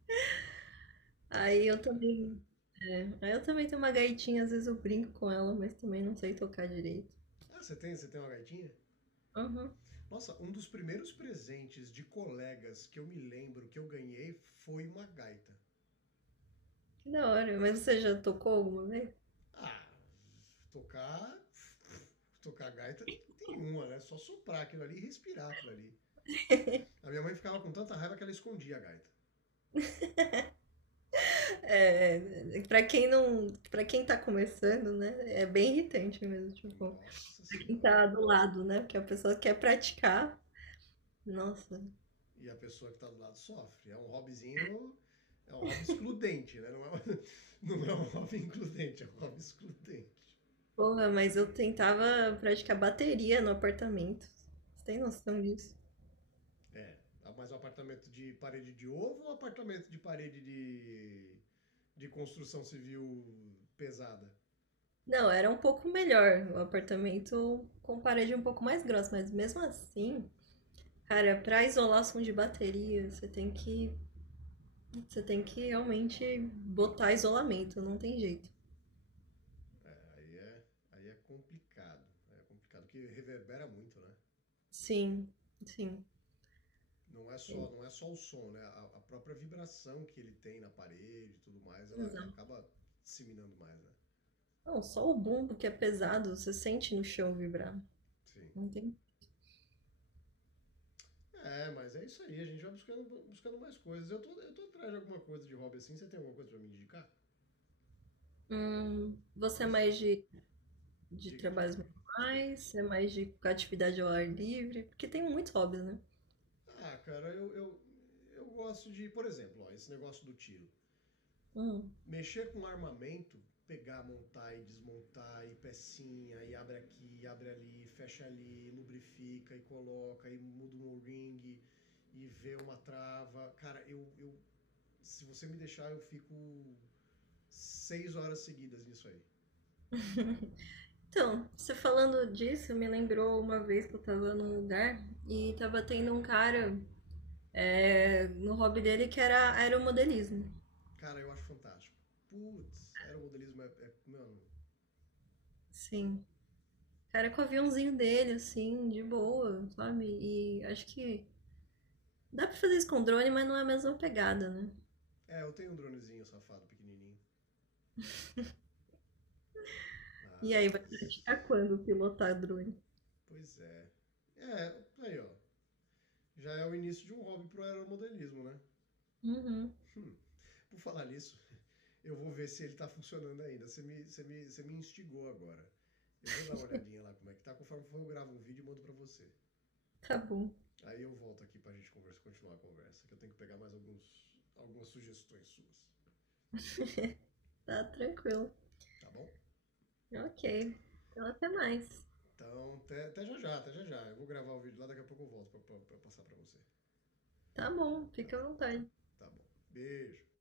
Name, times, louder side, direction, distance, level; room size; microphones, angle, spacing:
voice 1, 0.1-0.9 1.3-2.4 2.8-7.0 9.3-9.7 17.1-19.1 26.3-26.8 29.7-30.5 31.1-40.7 41.3-41.9 44.6-44.7 45.6-46.0 50.8-54.2 54.9-55.7 65.1-70.3 71.1-73.9 74.9-78.4 84.7-85.3 85.6-86.0 87.5-87.7 91.9-92.3 94.7-97.8 98.5-98.9 108.5-110.2 111.1-111.8 112.1-116.0 121.5-121.9 139.9-140.9 141.1-146.9 147.5-150.6 153.0-153.1 155.9-156.2 157.1-161.2 162.3-164.7 168.0-168.5 169.5-172.7 179.2-179.7 186.3-186.4 186.7-186.8 190.1-190.5 196.5-197.1 197.7-198.5 200.1-200.8 201.2-201.9 207.6-208.8, right 3 dB, 70° right, 1.0 m, -33 dB
voice 2, 1.4-2.3 7.5-8.8 9.9-15.5 19.5-20.0 20.7-22.1 22.4-25.9 27.0-29.1 36.7-37.9 42.4-45.0 45.5-50.1 56.7-61.4 62.0-64.3 79.8-80.6 80.9-82.0 82.3-84.1 87.1-92.7 93.1-93.9 98.3-98.5 101.3-107.1 109.6-109.8 111.3-111.8 112.3-112.4 116.7-120.7 122.1-123.4 123.7-131.6 132.1-134.4 135.0-136.9 137.5-139.2 151.0-151.9 152.3-154.4 165.3-167.2 170.2-171.3 173.3-173.9 174.4-175.4 176.4-178.6 180.0-180.2 180.4-181.4 182.0-185.7 186.2-189.3 190.8-194.2 194.6-195.6 199.0-199.3 202.4-206.5 208.2-208.4 209.2-209.4 209.7-210.2, left 2 dB, 65° left, 1.7 m, -48 dB
6.9 x 6.7 x 2.7 m
head